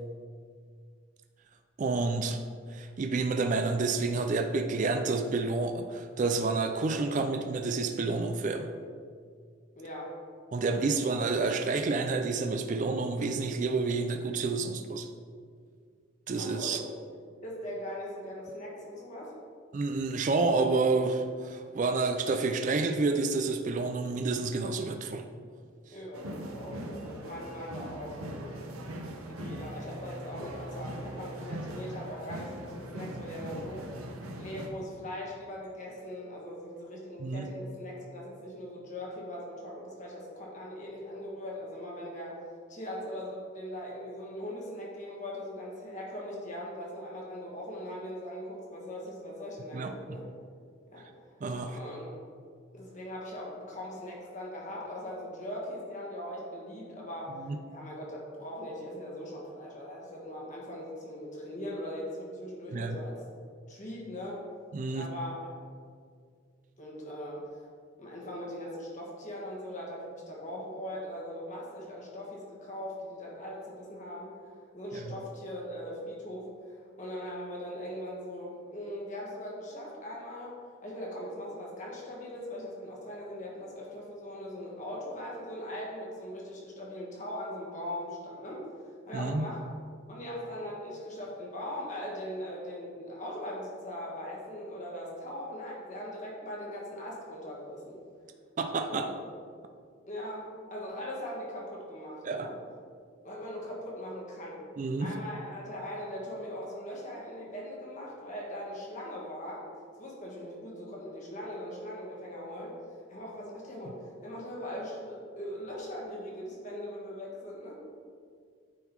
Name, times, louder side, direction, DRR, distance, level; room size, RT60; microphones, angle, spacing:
voice 1, 1.8-2.4 2.7-8.7 10.5-15.1 16.3-16.8 19.7-25.2 37.2-37.5 49.7-49.9 51.4-51.8 57.4-57.6 62.7-63.0 64.7-65.1 89.1-89.5 98.6-99.1 102.2-102.5 104.8-105.1, right 3 dB, 35° right, 5 dB, 0.3 m, -29 dB
voice 2, 9.7-10.1 10.8-11.1 16.4-16.9 17.4-19.3 25.9-28.5 29.2-33.9 34.4-42.4 42.7-50.3 50.9-51.0 51.7-52.1 52.7-63.2 63.7-64.5 64.9-65.5 66.8-67.7 68.0-80.5 80.8-88.6 89.1-89.6 90.1-98.0 98.9-99.1 100.1-102.5 103.2-104.6 105.0-109.7 110.0-112.8 113.1-117.7, equal, 35° left, -3 dB, 1.4 m, -40 dB
sound 1, 26.1-34.7, right 1 dB, 90° right, 0.8 m, -41 dB
9.1 x 3.8 x 4.5 m, 2.1 s
head